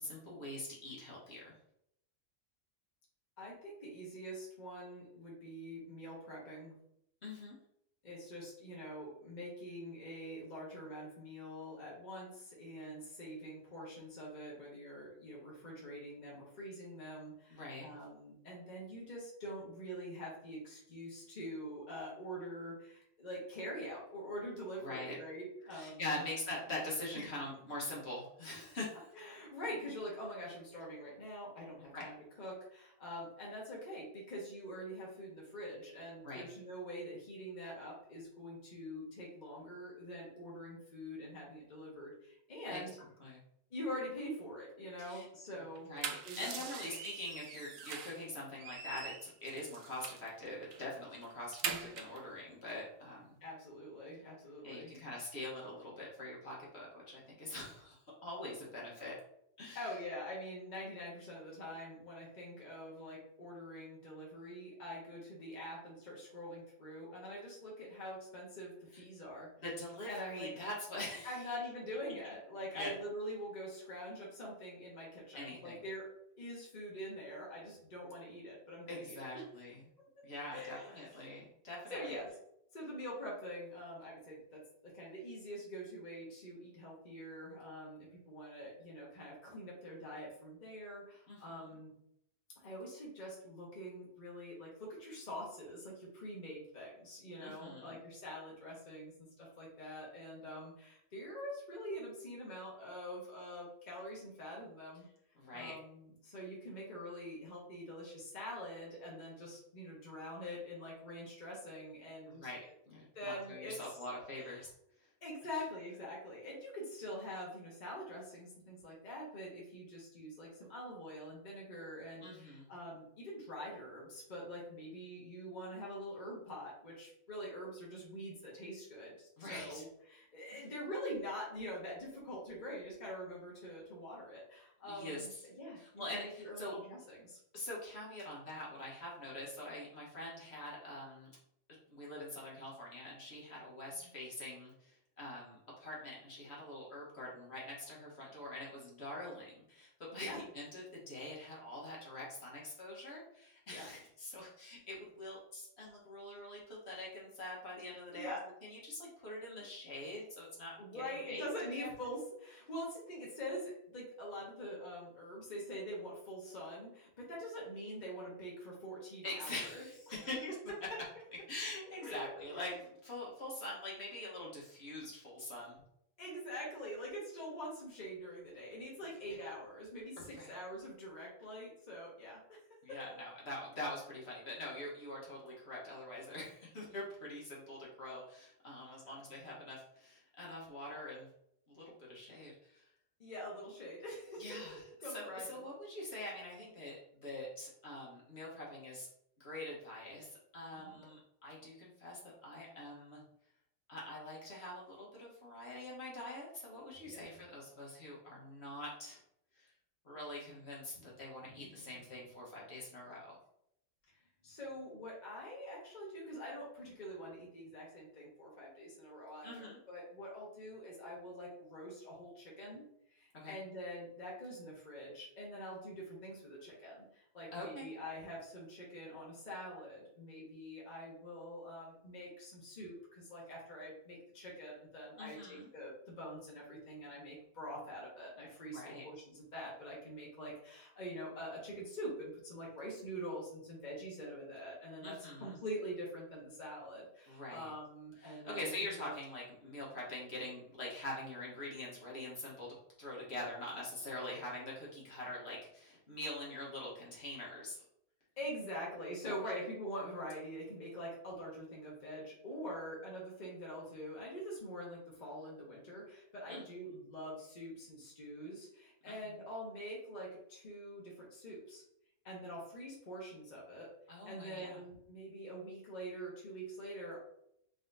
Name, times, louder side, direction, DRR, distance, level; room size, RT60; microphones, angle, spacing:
voice 1, 0.0-1.6 7.2-7.6 17.5-17.9 24.8-25.2 25.7-29.1 31.9-32.0 36.2-36.4 42.7-42.8 43.2-43.4 45.0-45.3 45.5-45.6 45.9-53.4 54.6-59.2 59.6-60.0 69.6-71.5 72.7-72.9 75.3-75.8 78.9-79.8 80.2-82.1 91.3-91.8 97.4-98.0 105.3-105.7 112.3-114.7 115.0-115.1 122.2-122.7 129.4-129.8 130.5-130.6 134.8-135.5 135.8-136.8 137.5-141.3 141.9-158.3 158.6-161.4 161.7-161.9 169.2-170.5 171.5-175.8 180.2-180.5 182.8-191.3 191.7-192.9 194.4-199.1 199.4-203.2 203.9-209.2 209.5-209.7 210.0-213.4 219.4-219.8 223.3-223.6 227.5-227.9 235.2-235.7 238.7-239.0 245.0-245.6 247.3-247.7 248.2-252.7 253.0-257.8 259.2-259.4 266.5-266.7 269.1-269.2 274.1-274.8, left 1 dB, 55° left, -4 dB, 1.5 m, -44 dB
voice 2, 3.4-6.8 8.0-26.2 27.1-27.3 29.1-43.0 43.7-45.9 46.2-46.5 46.8-46.9 53.4-54.9 59.7-69.5 70.1-70.5 71.2-76.1 76.4-79.5 80.5-81.0 81.9-82.3 82.7-91.9 92.6-105.1 105.5-112.5 113.1-114.0 114.3-114.6 115.2-137.4 144.0-144.1 150.1-150.4 153.7-153.9 158.1-158.4 160.8-170.3 170.9-171.0 172.0-172.7 176.2-182.6 182.9-183.0 189.1-189.2 193.2-194.8 195.0-195.6 200.7-201.0 207.0-207.3 210.9-211.1 211.4-212.2 214.4-222.8 223.1-248.7 249.0-249.1 258.4-271.8 272.2-273.9 274.3-277.2, equal, 35° left, -4 dB, 1.2 m, -45 dB
sound 1, 45.8-48.2 48.6-50.3 50.7-50.8 51.1-52.2, right 6 dB, 85° right, 1.0 m, -43 dB
4.2 x 3.7 x 2.6 m, 0.73 s
omnidirectional pair, 1.4 m